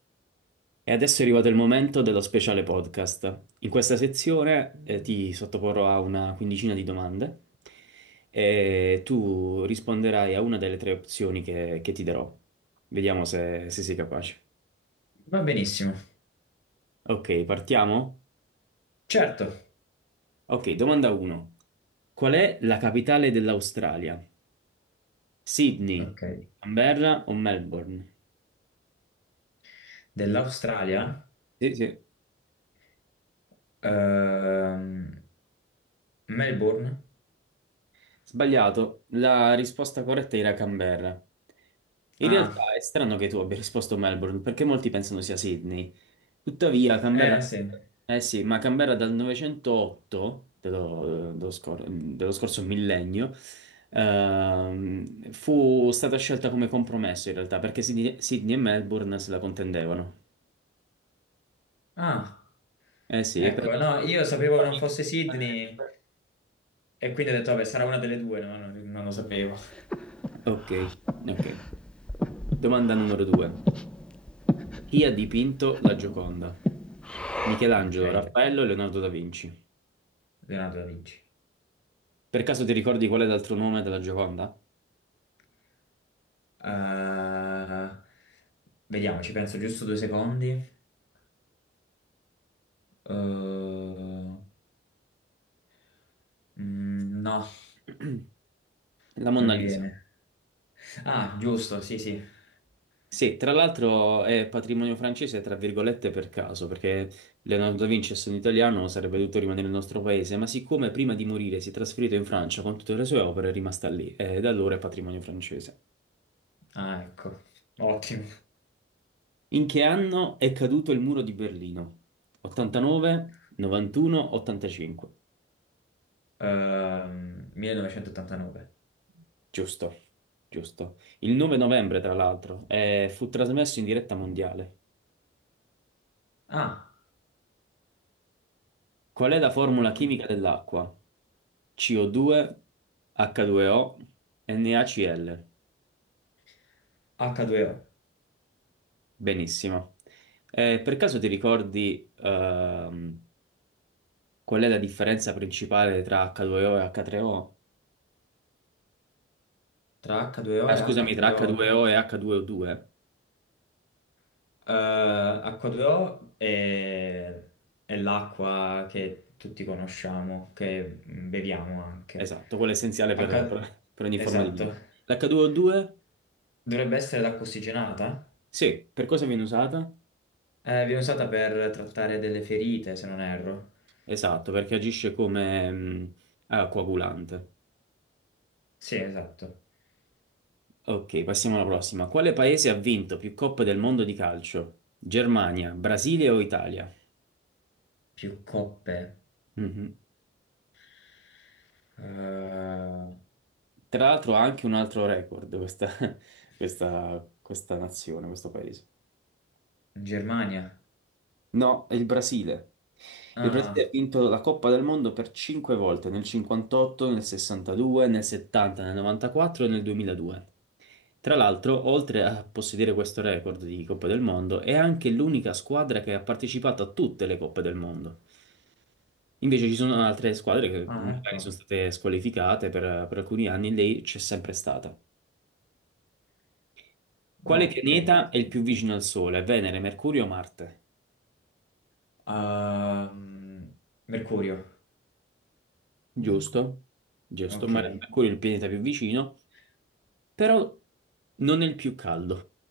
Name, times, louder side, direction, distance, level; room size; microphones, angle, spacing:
voice 1, 0.9-7.4 8.3-12.3 12.9-14.3 17.1-18.1 20.5-21.5 22.2-24.2 25.5-26.1 26.6-28.1 31.6-32.0 38.3-41.2 42.2-45.9 46.5-47.4 48.1-50.4 50.6-53.6 53.9-60.1 63.1-63.7 64.6-64.7 65.8-65.9 70.5-70.9 71.2-71.6 72.6-73.6 74.9-76.6 77.5-79.6 82.3-84.5 98.0-98.2 99.2-99.7 103.1-115.7 119.5-122.0 122.4-125.1 129.5-130.0 130.5-130.9 131.2-134.7 139.2-140.9 141.8-142.5 143.2-144.1 144.5-145.4 149.2-149.9 150.5-153.2 154.5-157.5 160.7-162.8 172.2-173.7 174.0-174.7 175.1-175.9 178.5-179.9 184.1-186.1 186.5-187.4 190.9-194.7 195.0-196.9 199.6-199.9 203.9-206.2 206.6-208.8 211.5-212.6 213.0-220.4 221.2-228.1 229.4-234.9 237.5-240.7 246.2-246.8 247.3-249.3 250.4-250.7 251.4-252.4, right 4 dB, 75° right, 0.7 m, -25 dB
voice 2, 15.3-16.1 19.1-19.6 26.0-26.4 29.6-31.2 33.8-35.2 36.3-37.0 42.2-42.6 47.1-47.7 62.0-62.4 63.4-65.8 67.0-69.7 77.8-78.3 80.5-81.2 86.6-88.0 88.9-90.7 93.0-94.4 96.6-97.7 99.4-99.9 100.8-102.3 116.7-117.4 117.8-118.4 126.4-128.6 136.5-136.9 140.0-140.1 147.2-147.8 160.0-161.6 164.7-167.5 167.9-172.3 173.2-173.5 174.2-174.8 176.7-178.2 180.6-183.7 188.8-189.5 198.2-199.1 202.0-203.2 209.9-210.7 213.4-213.8 230.9-231.5 237.4-238.1 242.3-243.7 244.1-244.7 247.5-247.9, left 2 dB, 85° left, 1.5 m, -29 dB
Breathing, 69.3-77.8, left 1 dB, 5° left, 0.3 m, -31 dB
7.3 x 6.0 x 2.4 m
head